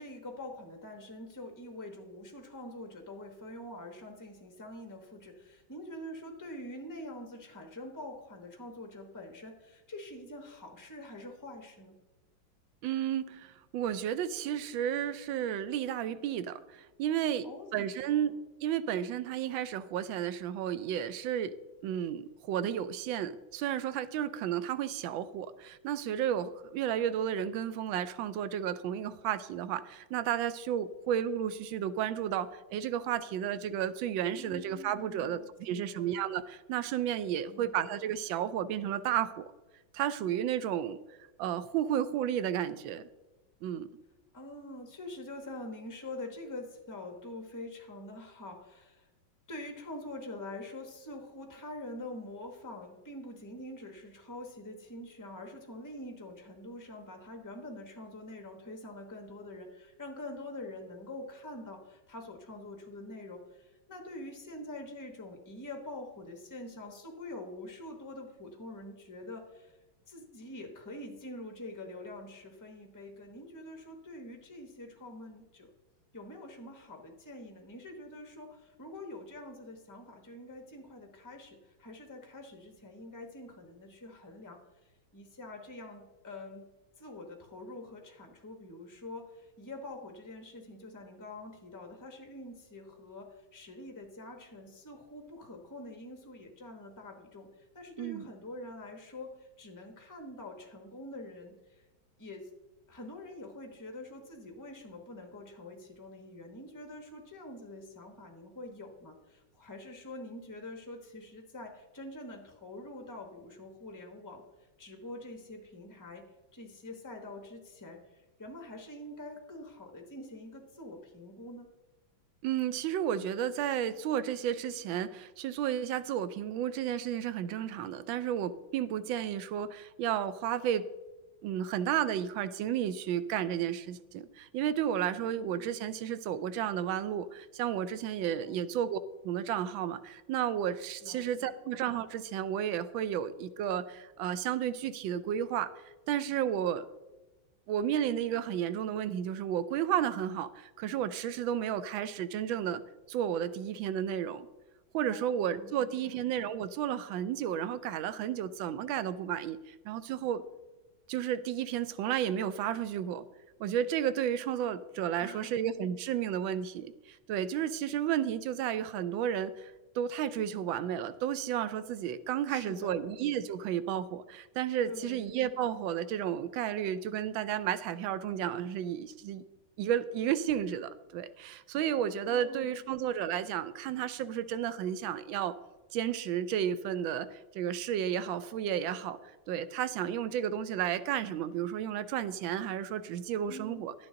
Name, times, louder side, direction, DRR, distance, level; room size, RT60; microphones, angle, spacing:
voice 1, 0.0-12.0 17.4-18.3 34.3-36.2 37.5-38.0 44.3-49.1 49.5-69.8 70.1-75.7 76.1-86.7 87.0-101.9 102.2-102.5 102.9-116.3 116.5-121.7 135.2-135.8 138.2-138.6 141.0-141.5 155.1-156.1 165.2-165.6 172.5-173.1 174.9-175.2 182.3-182.8 193.5-193.8, left 1 dB, 25° left, 3 dB, 0.4 m, -45 dB
voice 2, 12.8-21.5 21.8-39.5 39.9-41.0 41.4-43.1 43.6-43.9 98.0-98.3 122.4-130.9 131.4-139.0 139.2-145.7 146.1-146.9 147.7-152.8 153.1-154.5 154.9-160.4 161.1-163.2 163.6-179.4 179.8-185.5 185.9-189.2 189.5-193.9, right 10 dB, 75° right, 15 dB, 1.3 m, -32 dB
12.0 x 9.7 x 3.8 m, 1.1 s
omnidirectional pair, 2.3 m